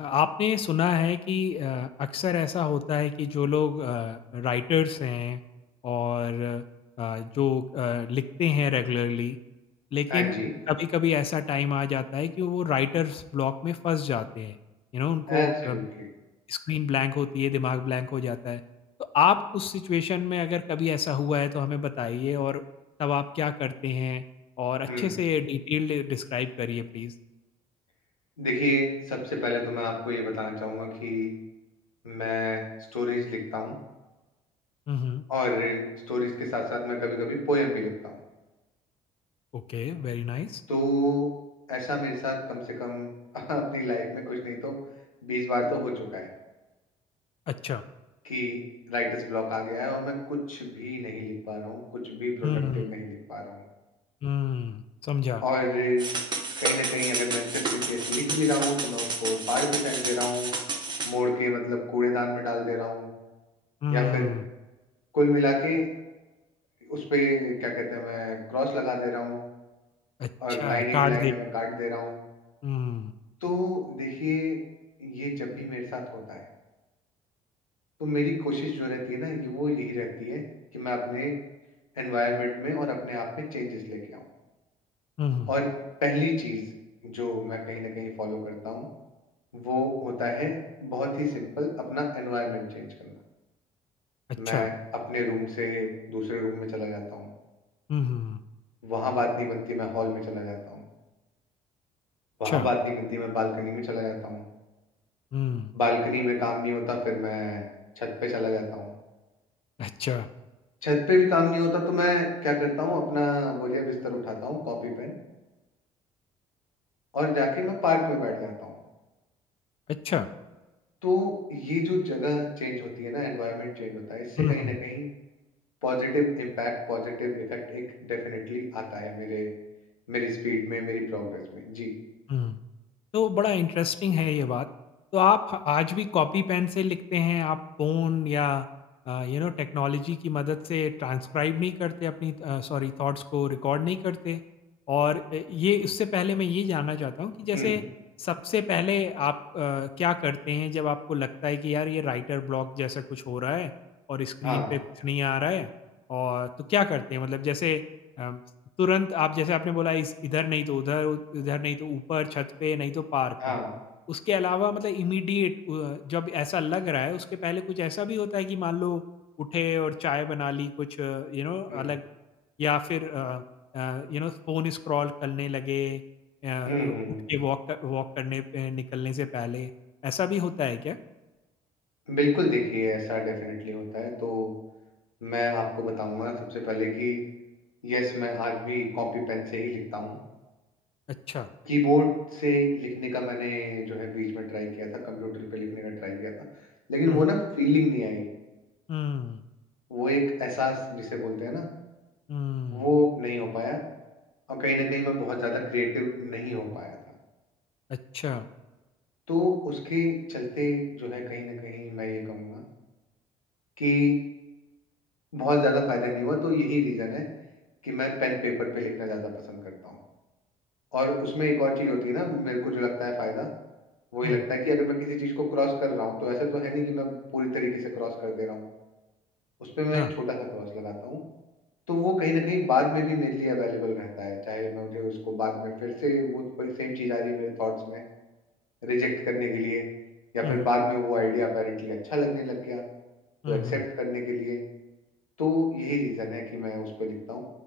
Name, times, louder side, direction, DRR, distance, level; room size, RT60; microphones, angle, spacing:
voice 1, 0.0-5.4 5.8-6.6 7.0-9.4 9.9-10.3 10.7-14.6 14.9-15.9 16.5-18.6 19.1-22.6 23.0-24.2 24.6-27.1 34.9-35.2 39.5-40.6 47.5-47.8 52.4-52.8 54.2-55.4 63.8-64.4 70.2-71.3 72.6-73.1 85.2-85.5 94.5-94.7 97.9-98.4 102.4-102.7 105.3-105.7 109.8-110.3 119.9-120.3 124.4-124.8 132.3-132.6 133.1-134.7 135.1-138.7 139.1-144.4 144.9-147.8 148.2-153.7 154.1-155.7 156.1-157.8 158.2-158.4 158.8-163.5 164.1-169.0 169.4-172.0 172.6-173.4 173.7-176.0 176.4-177.0 177.3-179.7 180.0-181.0 191.3-191.5 197.1-197.2 198.9-199.4 202.3-202.8 207.9-208.5 224.2-224.4 229.9-230.1 240.4-240.7 243.4-243.8, left 9 dB, 35° left, 13 dB, 0.4 m, -28 dB
voice 2, 10.1-10.5 15.3-16.1 24.9-25.1 28.4-31.3 32.0-32.6 32.9-33.7 35.3-38.2 40.7-41.3 41.7-44.7 45.2-46.3 48.2-48.6 48.9-53.6 55.4-56.1 56.6-60.5 61.0-63.1 63.9-64.3 65.1-65.9 66.8-69.4 70.4-72.2 73.4-74.6 75.0-76.4 78.0-80.4 80.7-81.3 82.0-83.3 83.5-84.2 85.5-85.7 86.0-86.6 87.0-88.9 89.5-90.5 90.8-93.1 94.4-94.7 95.1-97.3 98.8-100.8 102.4-104.4 105.7-107.7 108.0-108.9 110.8-115.1 117.1-118.8 121.0-125.1 125.8-129.5 130.1-131.9 147.5-147.7 154.4-154.7 163.4-163.7 171.7-171.9 176.6-177.2 182.1-184.5 185.2-187.2 187.8-190.2 191.7-196.3 196.9-198.2 199.9-201.7 202.7-203.8 204.5-207.0 209.3-212.6 213.8-214.1 215.3-217.2 217.8-220.0 220.9-223.5 224.1-228.6 229.6-231.2 231.9-238.0 238.8-239.8 240.3-242.8 243.5-244.6 245.4-247.4, left 2 dB, 85° left, 2 dB, 0.9 m, -28 dB
sound 1, 56.0-61.1, right 3 dB, 25° right, 0.9 m, -31 dB
9.6 x 3.5 x 3.7 m, 1.1 s
figure-of-eight pair, 50°, 17 cm